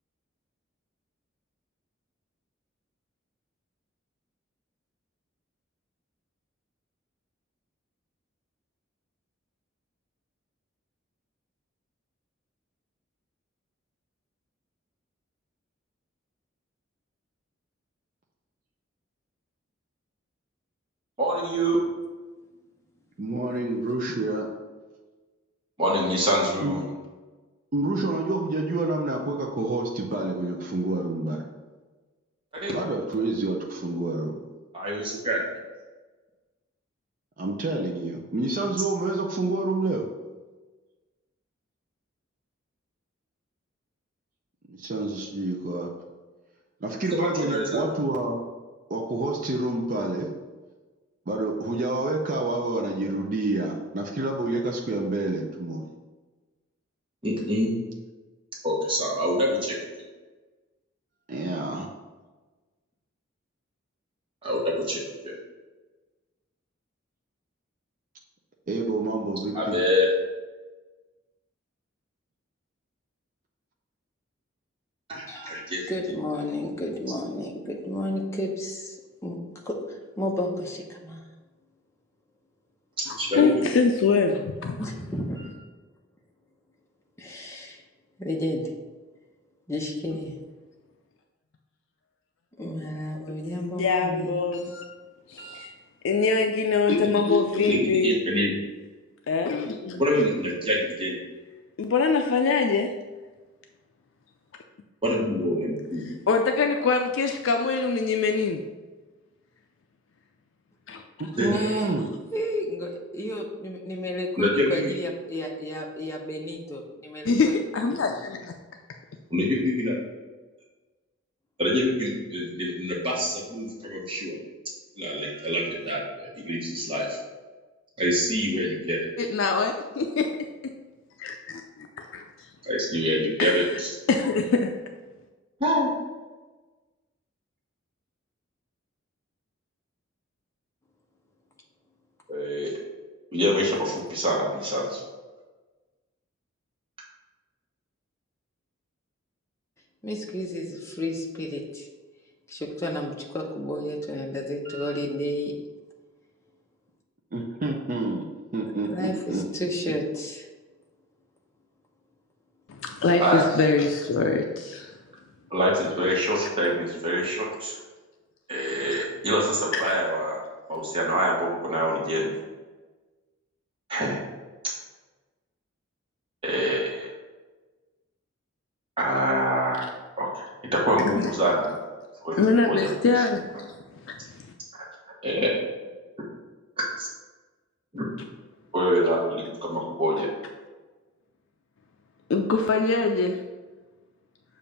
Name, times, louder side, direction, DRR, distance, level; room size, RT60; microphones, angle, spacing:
voice 1, 21.2-21.8 25.8-26.8 32.5-32.7 34.7-35.4 47.1-47.8 57.2-57.8 58.6-59.7 64.4-65.4 69.5-70.1 75.1-75.8 83.0-83.6 97.7-98.5 100.0-101.2 105.0-106.0 111.4-111.5 114.4-114.9 119.3-119.9 121.6-124.4 125.0-127.2 128.0-129.1 132.6-134.0 135.6-135.9 142.3-142.7 143.3-145.0 163.2-163.5 165.5-167.8 168.5-170.4 170.7-172.4 173.9-174.2 174.6-174.7 176.4-177.1 179.0-179.9 180.2-181.7 182.2-182.9 183.2-183.3 185.2-185.6 187.0-187.1 187.9-188.0 188.7-190.3, equal, 25° right, -3 dB, 1.1 m, -26 dB
voice 2, 23.2-24.5 26.6-26.7 27.7-31.4 32.7-34.4 37.4-40.0 44.7-45.9 46.8-48.4 48.9-50.3 51.3-55.9 61.3-61.9 68.7-69.8 111.2-112.1 157.3-159.4, right 2 dB, 40° right, 0 dB, 0.6 m, -28 dB
voice 3, 75.3-79.0 79.2-79.4 79.6-81.2 84.8-85.7 87.2-87.8 88.2-88.6 89.7-90.3 92.6-94.4 95.4-95.7 111.5-111.9 112.3-117.6 125.3-125.6 143.8-143.9 150.0-151.9 152.5-155.5 158.9-160.5, left 1 dB, 15° left, 0 dB, 0.8 m, -32 dB
voice 4, 83.1-84.9 93.6-94.9 95.3-95.7 96.0-98.1 99.3-100.0 101.8-102.9 106.3-108.6 110.9-111.0 117.2-118.5 129.2-130.3 131.2-132.2 133.4-133.6 134.1-134.7 162.7-164.9 169.7-169.9 181.0-181.3 182.4-183.7 184.1-184.2 192.3-193.4, left 4 dB, 75° left, 4 dB, 0.4 m, -24 dB
6.9 x 2.5 x 5.6 m, 1.2 s
head